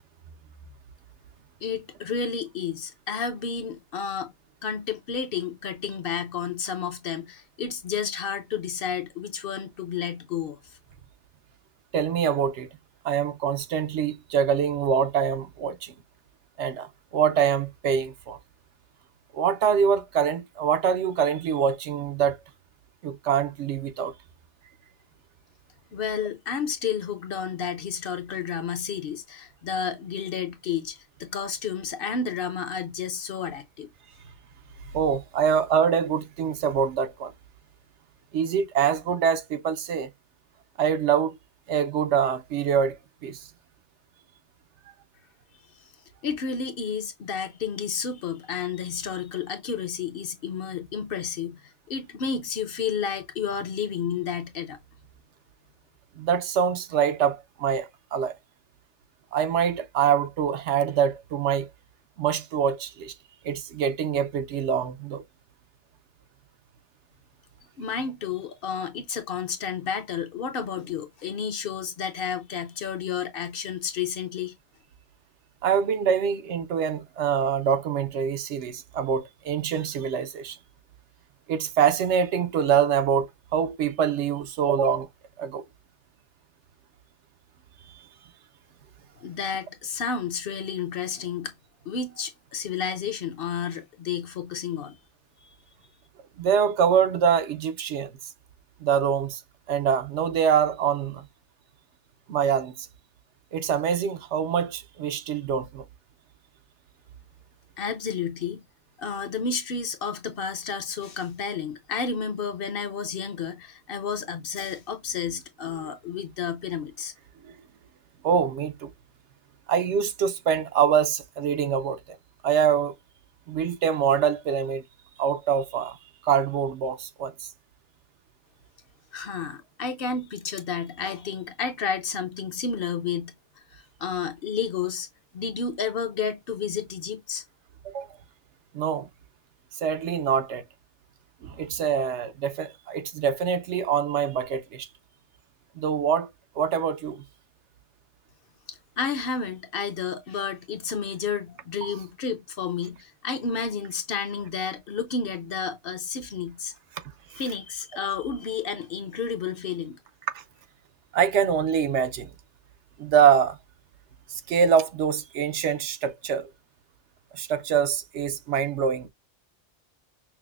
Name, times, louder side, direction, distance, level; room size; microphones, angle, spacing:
voice 1, 1.6-4.3 4.6-10.6 25.9-33.9 46.2-54.8 67.8-74.6 89.2-91.5 91.9-95.0 95.4-95.5 107.8-108.6 109.0-117.1 129.1-133.3 133.7-135.1 135.3-137.4 148.7-156.7 157.4-160.0, left 6 dB, 60° left, 0.8 m, -31 dB
voice 2, 11.9-12.7 13.0-15.9 16.6-18.4 19.3-22.4 23.0-24.1 34.9-37.3 38.3-40.1 40.8-41.4 41.7-43.5 56.2-58.3 59.3-61.7 62.2-63.1 63.4-65.2 75.6-80.6 81.5-85.1 85.4-85.6 96.4-98.1 98.8-99.4 99.7-101.3 102.3-102.9 103.5-105.9 118.2-118.9 119.7-122.2 122.4-122.9 123.5-124.8 125.2-126.0 126.2-127.5 137.8-138.1 138.7-139.1 139.8-140.6 141.4-144.9 145.8-146.3 146.6-147.2 151.8-152.0 160.3-160.4 161.1-162.3 163.0-163.6 164.3-166.5 167.3-169.1, right 7 dB, 80° right, 0.9 m, -24 dB
5.8 x 2.0 x 2.2 m
omnidirectional pair, 1.2 m